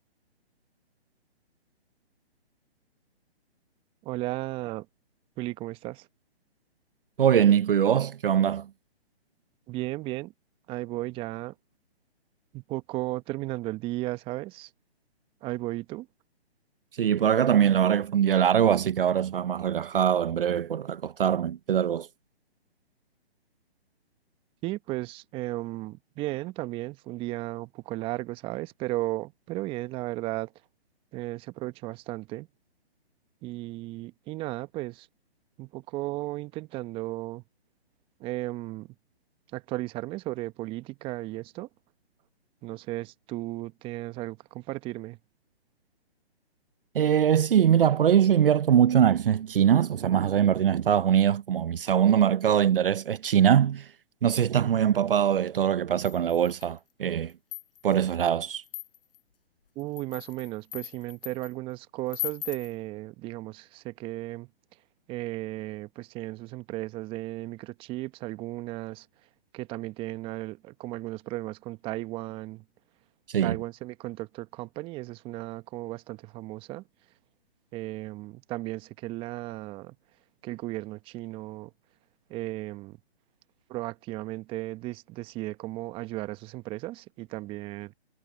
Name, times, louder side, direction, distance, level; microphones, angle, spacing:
voice 1, 4.0-4.9 5.4-6.1 9.7-10.3 10.7-11.5 12.5-14.7 15.4-16.1 24.6-30.5 31.1-32.5 33.4-35.1 35.6-37.4 38.2-38.9 39.5-41.7 42.6-45.2 59.7-64.8 65.1-72.6 73.4-76.8 77.7-80.0 80.4-81.7 82.3-83.0 83.7-87.9, right 18 dB, 15° right, 1.0 m, -35 dB
voice 2, 7.2-8.7 17.0-22.1 46.9-53.9 54.2-57.3 57.8-58.6 73.3-73.5, right 9 dB, 60° right, 0.7 m, -22 dB
sound 1, 56.1-56.8 57.3-58.0 58.6-59.2 59.8-61.5 62.1-62.7, left 14 dB, 60° left, 5.5 m, -39 dB
hypercardioid pair, 140°, 32 cm